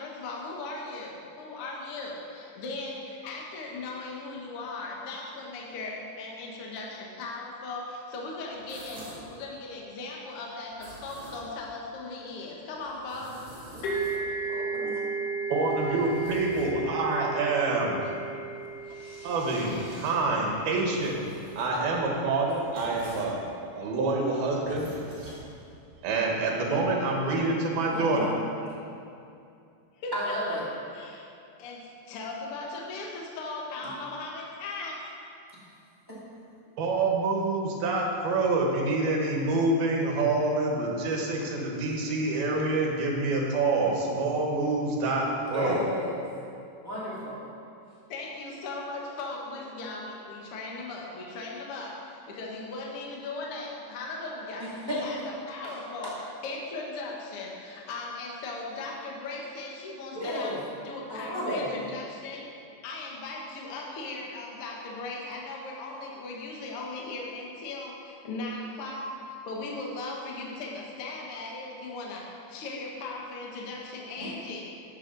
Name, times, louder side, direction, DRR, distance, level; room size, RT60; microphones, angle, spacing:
voice 1, 0.0-13.4 29.9-30.6 30.9-31.3 31.6-35.1 48.1-56.1 56.4-62.5 62.8-74.7, left 3 dB, 60° left, -2 dB, 1.5 m, -38 dB
sound 1, 8.5-9.4 10.7-11.7 12.7-14.5 15.2-17.1 18.5-23.4 24.3-26.0, right 1 dB, 40° right, 3.1 m, -48 dB
sound 2, 13.8-21.4, right 4 dB, 90° left, 3.2 m, -34 dB
voice 2, 14.5-15.0 27.9-28.3 30.1-30.7 33.8-33.9 36.1-36.2 45.5-46.1 46.8-47.4 54.6-55.0 55.6-55.8 56.0-56.1 60.1-60.6 61.1-61.7 74.2-74.3, equal, 10° right, -8 dB, 1.5 m, -33 dB
voice 3, 15.5-18.0 19.2-21.2 21.6-23.4 23.7-24.9 26.0-28.3 36.8-45.8, right 3 dB, 80° right, -1 dB, 3.3 m, -27 dB
11.5 x 9.2 x 4.0 m, 2.6 s
omnidirectional pair, 4.4 m